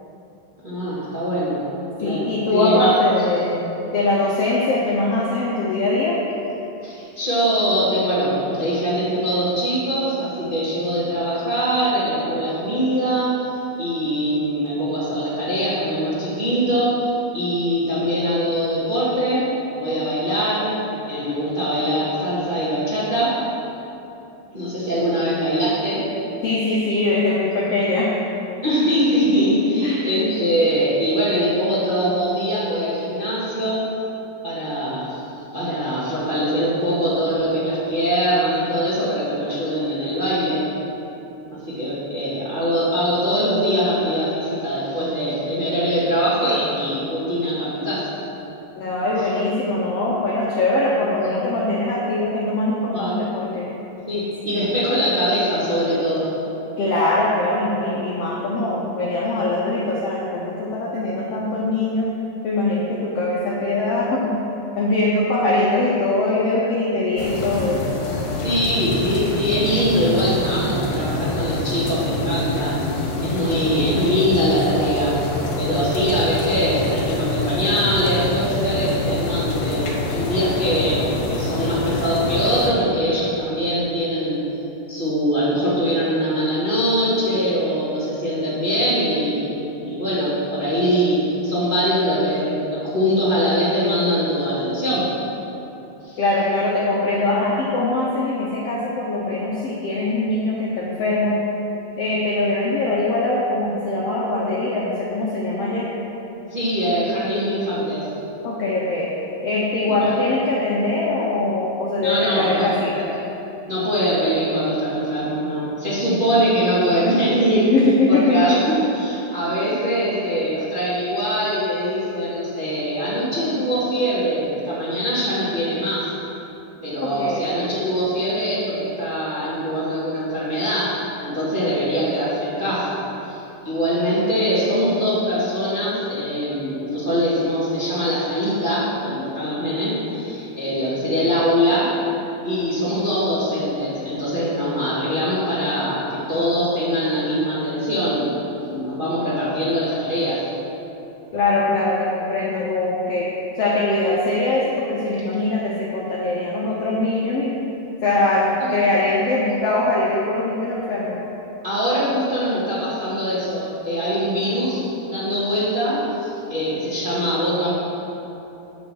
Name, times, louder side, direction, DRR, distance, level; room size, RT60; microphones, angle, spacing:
voice 1, 0.6-1.6 2.0-2.9 6.8-13.3 13.8-16.9 17.3-19.5 19.8-20.7 21.0-23.4 24.5-26.1 28.6-33.8 34.4-35.2 35.5-40.6 41.5-48.1 52.9-53.2 54.1-56.3 68.3-72.7 73.2-84.4 84.9-95.1 96.0-96.2 106.5-108.1 112.0-112.7 113.7-117.7 118.1-126.1 126.8-141.9 142.4-148.4 148.6-150.4 158.6-158.7 161.6-167.7, equal, 20° right, -10 dB, 1.3 m, -22 dB
voice 2, 2.0-6.2 26.4-28.1 29.8-30.1 48.7-53.7 56.8-62.1 62.4-64.4 64.8-67.8 96.2-101.4 102.0-105.9 108.4-109.1 109.4-113.1 117.7-118.6 127.0-127.5 141.0-141.2 151.3-153.3 153.6-157.5 158.0-161.2, left 2 dB, 85° left, -4 dB, 1.3 m, -22 dB
sound 1, 67.2-82.7, left 2 dB, 65° left, 2.2 m, -25 dB
8.3 x 6.3 x 6.2 m, 3.0 s
omnidirectional pair, 4.0 m